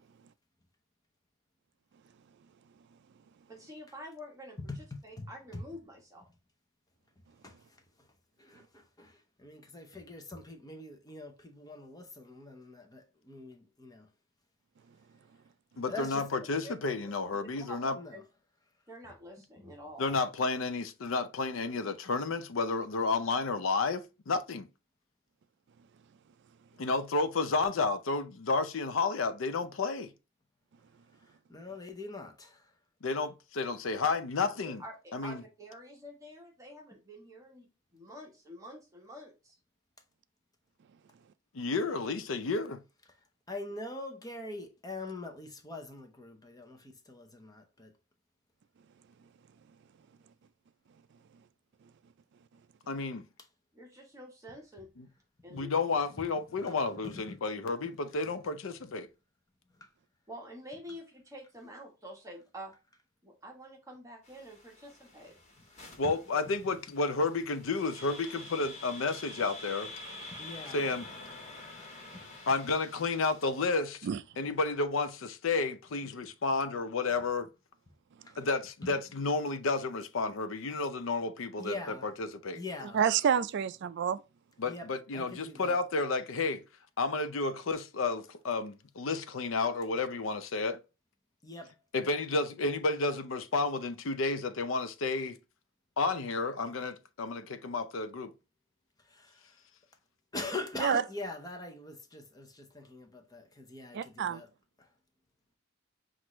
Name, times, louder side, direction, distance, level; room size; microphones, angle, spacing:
voice 1, 3.5-4.6 5.0-6.3 15.9-16.0 16.6-16.7 17.0-17.1 17.6-18.2 18.9-20.1 34.0-34.2 34.8-39.6 53.7-54.9 55.4-55.7 60.3-62.7 63.2-65.3, equal, 15° right, 1.1 m, -48 dB
voice 2, 4.6-5.6 7.4-8.1 8.4-14.1 15.9-16.2 18.0-18.2 19.6-19.7 31.2-32.7 43.5-47.9 55.5-55.6 56.2-56.3 56.5-56.8 57.0-57.4 59.8-59.9 66.0-66.2 66.6-66.7 70.4-70.8 71.8-72.2 78.2-78.3 78.8-78.9 81.6-82.1 82.5-83.0 84.6-85.8 91.4-91.7 99.0-99.6 100.3-104.5 104.8-104.9, left 2 dB, 20° left, 0.7 m, -43 dB
voice 3, 15.8-17.9 20.0-24.7 26.8-30.1 33.0-34.8 35.1-35.4 41.5-42.8 52.9-53.2 55.0-55.1 55.5-59.1 66.0-69.9 70.7-71.1 72.5-74.1 74.4-77.5 78.4-81.7 82.0-82.6 84.6-86.6 87.0-90.8 91.9-95.4 96.0-98.3, left 3 dB, 70° left, 0.5 m, -31 dB
sound 1, 64.2-73.8, left 2 dB, 35° left, 1.5 m, -48 dB
voice 4, 82.9-84.2 100.8-101.0 103.9-104.4, right 7 dB, 55° right, 0.3 m, -28 dB
6.0 x 2.6 x 3.0 m
head